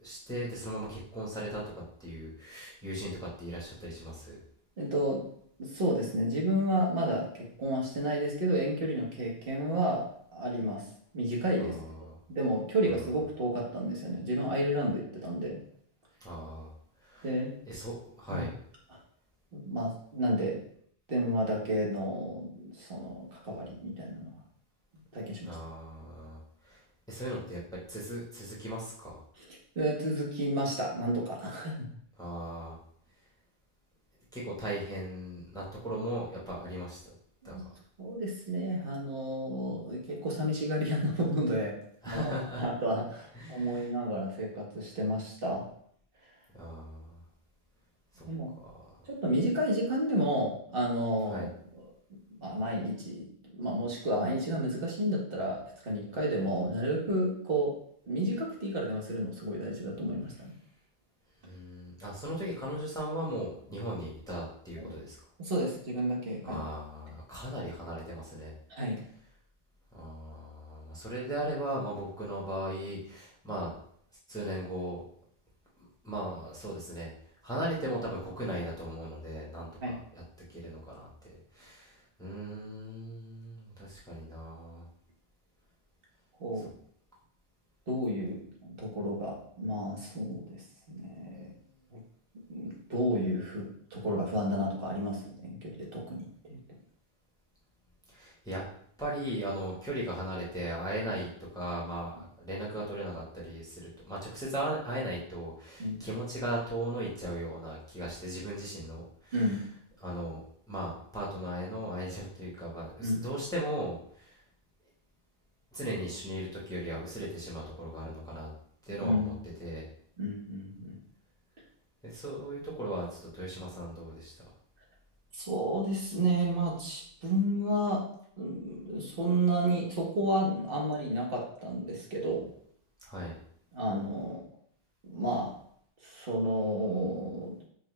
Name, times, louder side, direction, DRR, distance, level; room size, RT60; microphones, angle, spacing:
voice 1, 0.0-4.4 11.6-12.1 12.9-13.0 16.2-16.7 17.0-17.3 17.7-18.5 25.4-26.4 26.6-26.8 27.1-29.2 32.2-32.8 34.3-37.0 37.4-37.6 42.0-42.7 43.3-43.9 46.5-47.2 48.1-48.2 48.6-48.7 51.3-51.5 61.4-65.2 66.4-68.5 69.9-73.7 74.3-75.0 76.0-77.1 77.4-79.7 80.1-80.2 80.5-84.9 98.1-98.6 99.0-109.4 110.0-110.4 110.7-114.4 115.7-118.5 118.8-119.3 119.6-119.9 122.0-124.3 133.0-133.4, right 1 dB, 5° left, -5 dB, 0.9 m, -38 dB
voice 2, 4.8-5.2 5.6-10.0 10.3-10.8 11.1-11.7 12.3-15.6 17.2-17.5 18.3-18.5 18.9-19.0 19.5-20.6 21.1-24.3 25.1-25.6 29.4-31.8 37.4-37.6 38.0-41.8 42.1-42.2 42.6-45.7 48.2-48.5 49.1-51.5 51.7-57.7 58.1-60.5 64.8-64.9 65.4-66.6 68.7-69.0 79.8-80.0 86.4-86.7 87.9-91.5 91.9-92.0 92.5-96.6 105.8-106.0 109.3-109.6 113.0-113.3 119.0-119.3 120.2-121.0 125.3-128.0 128.4-132.5 133.7-134.4 135.0-135.5 136.0-137.6, right 1 dB, 60° right, -2 dB, 1.3 m, -31 dB
5.4 x 2.2 x 3.0 m, 0.63 s
omnidirectional pair, 1.0 m